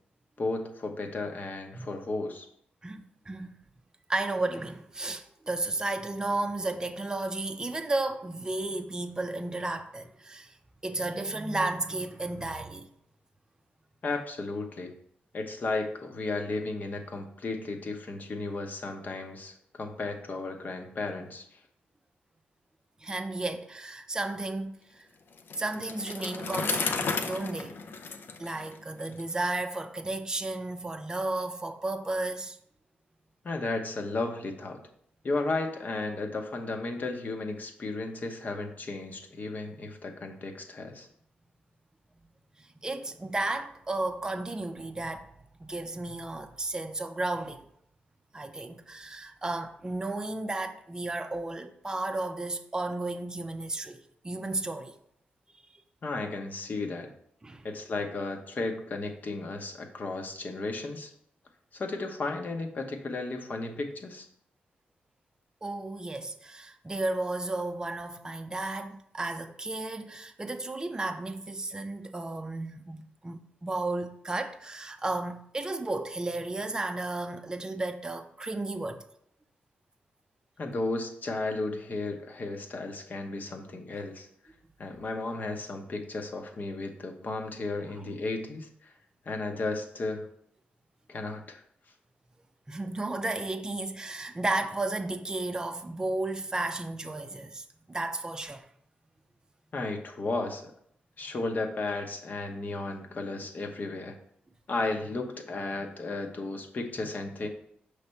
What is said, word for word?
both for better and for worse. I know what you mean. The societal norms, the technology, even the way people interacted. It's a different landscape entirely. Absolutely. It's like we are living in a completely different universe sometimes compared to our grandparents. And yet, something some things remain constant, don't they? Like uh, the desire for connection, for love, for purpose. And that's a lovely thought. You are right, and the fundamental human experiences haven't changed, even if the context has. It's that uh, continuity that gives me a sense of grounding, I think. Um, knowing that we are all part of this ongoing human history, human story. I can see that. It's like a thread connecting us across generations. So, did you find any particularly funny pictures? Oh, yes. There was uh, one of my dad as a kid with a truly magnificent um, bowl cut. Um, it was both hilarious and a little bit uh, cringy worthy. And those childhood hair hairstyles can be something else. Uh, my mom has some pictures of me with the permed hair in the eighties, and I just uh, cannot. No, the eighties, that was a decade of bold fashion choices. That's for sure. Uh, It was shoulder pads and neon colors everywhere. I looked at uh, those pictures and think.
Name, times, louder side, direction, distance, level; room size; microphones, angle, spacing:
voice 1, 0.4-2.5 14.0-14.9 15.3-21.6 33.4-34.8 35.2-41.1 56.0-57.1 57.6-61.1 61.7-64.3 80.6-84.3 84.8-88.9 89.2-90.3 91.1-91.6 99.7-100.7 101.2-104.2 104.7-107.5, left 3 dB, 50° left, 0.9 m, -34 dB
voice 2, 2.8-3.5 4.1-10.6 10.8-12.9 23.0-25.1 25.6-27.8 28.4-32.6 42.6-45.3 45.6-47.7 48.3-55.0 57.4-57.7 65.6-79.0 92.7-98.7, right 2 dB, 20° right, 0.5 m, -33 dB
Bicycle, 25.4-29.2, left 5 dB, 65° left, 0.5 m, -34 dB
5.7 x 3.3 x 5.5 m
cardioid pair, 80°, 4 cm